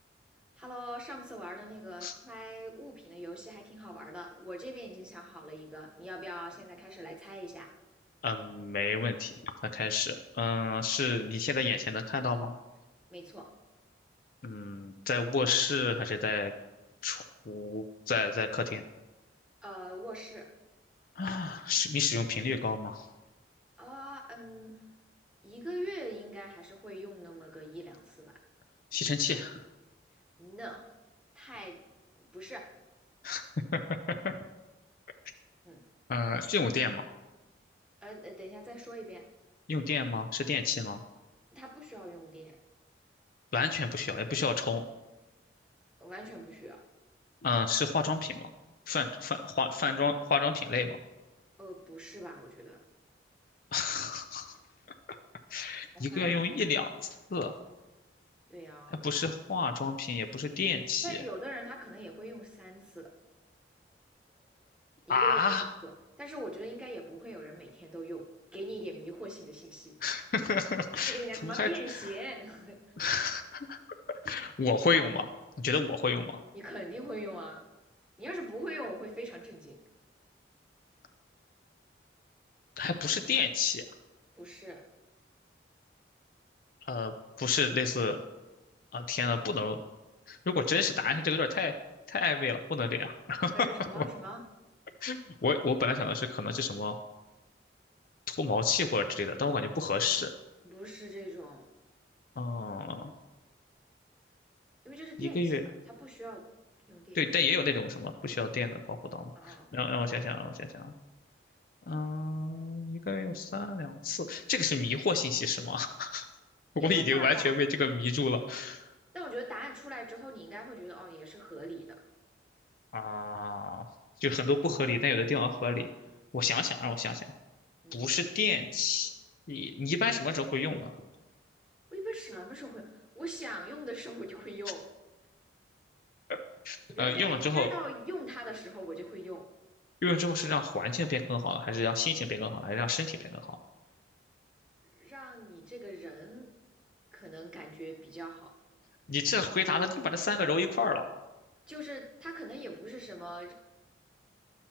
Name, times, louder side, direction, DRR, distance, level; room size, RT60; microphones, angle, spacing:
voice 1, 0.6-7.7 13.1-13.5 19.6-20.5 23.8-24.8 25.4-28.4 30.4-30.9 31.3-31.8 32.2-32.7 35.6-35.8 38.0-39.2 41.5-42.6 46.0-46.8 51.6-52.8 55.9-56.4 58.5-59.1 61.0-63.1 65.1-65.4 65.8-65.9 66.2-70.0 71.1-72.8 76.5-77.6 78.2-79.8 84.3-84.8 93.5-94.4 100.6-101.6 104.8-105.5 105.9-106.4 106.9-107.2 109.4-109.7 116.8-117.5 119.1-122.0 127.8-128.1 131.9-134.8 136.9-139.5 145.0-146.5 147.1-148.5 151.7-153.5, right 1 dB, 5° right, 0 dB, 1.0 m, -42 dB
voice 2, 8.2-9.3 9.7-12.5 14.4-16.5 17.0-18.8 21.2-23.1 28.9-29.6 33.2-33.4 33.7-33.8 34.1-34.3 36.1-37.0 39.7-41.0 43.5-44.8 47.4-48.5 48.9-51.0 53.7-54.5 55.5-57.6 58.9-61.2 65.1-65.7 70.0-71.2 71.4-72.0 73.0-73.8 74.1-75.3 75.6-76.4 82.8-83.8 86.9-88.2 88.9-89.8 90.3-91.7 92.1-93.7 94.0-94.1 95.0-97.0 98.3-100.3 102.4-103.1 105.2-105.6 107.1-110.9 111.9-116.2 116.8-118.9 122.9-123.9 124.2-125.9 126.3-127.2 127.9-129.1 129.5-130.9 136.6-137.7 140.0-143.6 149.1-151.0, left 4 dB, 50° left, 7 dB, 0.4 m, -30 dB
12.0 x 7.3 x 2.9 m, 1.1 s
head